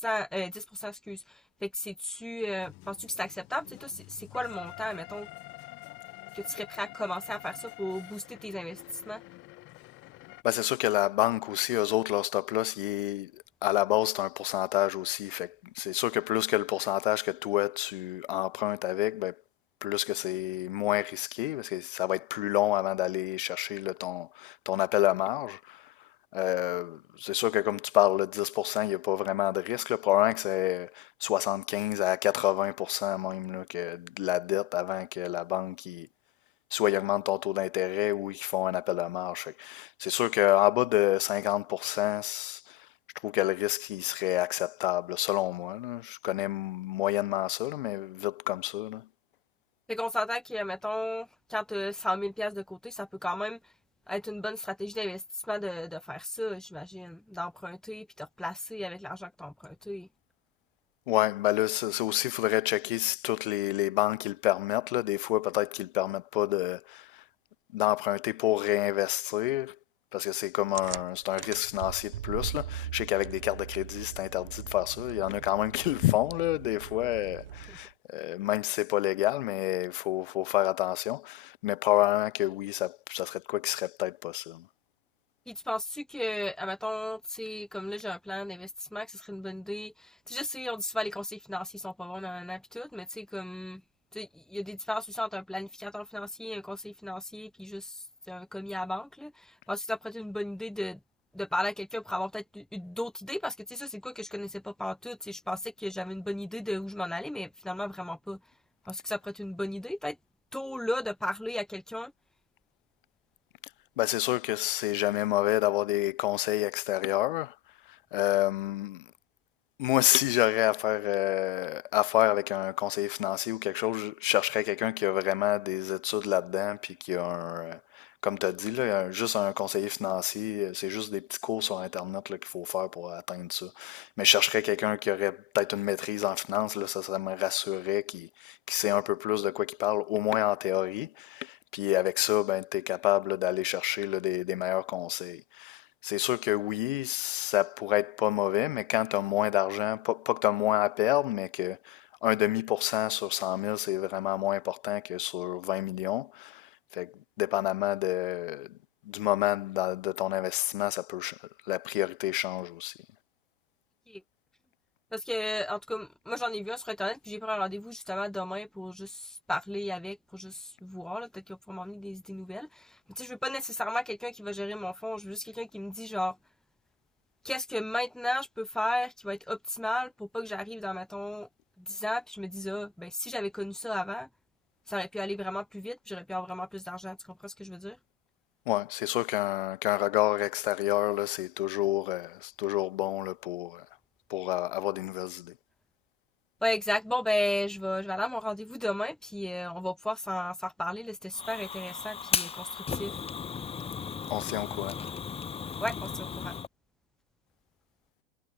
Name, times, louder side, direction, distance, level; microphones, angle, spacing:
voice 1, 0.0-5.3 6.3-9.2 49.9-53.6 54.1-60.1 77.7-77.8 85.5-93.8 94.1-101.0 101.3-108.4 108.9-110.2 110.5-112.1 164.1-164.2 165.1-176.4 177.4-181.5 181.8-184.3 184.9-188.0 196.6-203.2 205.8-206.5, left 1 dB, ahead, 2.7 m, -35 dB
sound 1, 2.6-10.4, left 20 dB, 40° left, 6.8 m, -47 dB
voice 2, 10.4-13.3 13.6-19.3 19.8-25.9 26.3-36.1 36.7-42.8 43.2-49.1 61.1-67.2 67.7-69.8 70.1-84.6 114.0-117.5 118.1-119.0 119.8-158.7 159.0-161.4 161.7-163.0 188.7-193.9 194.3-195.5 204.3-205.0, left 15 dB, 55° left, 4.9 m, -29 dB
sound 2, 70.7-77.9, right 11 dB, 65° right, 1.9 m, -40 dB
Fire, 201.3-206.7, left 6 dB, 20° left, 7.0 m, -35 dB
figure-of-eight pair, 100°, 30 cm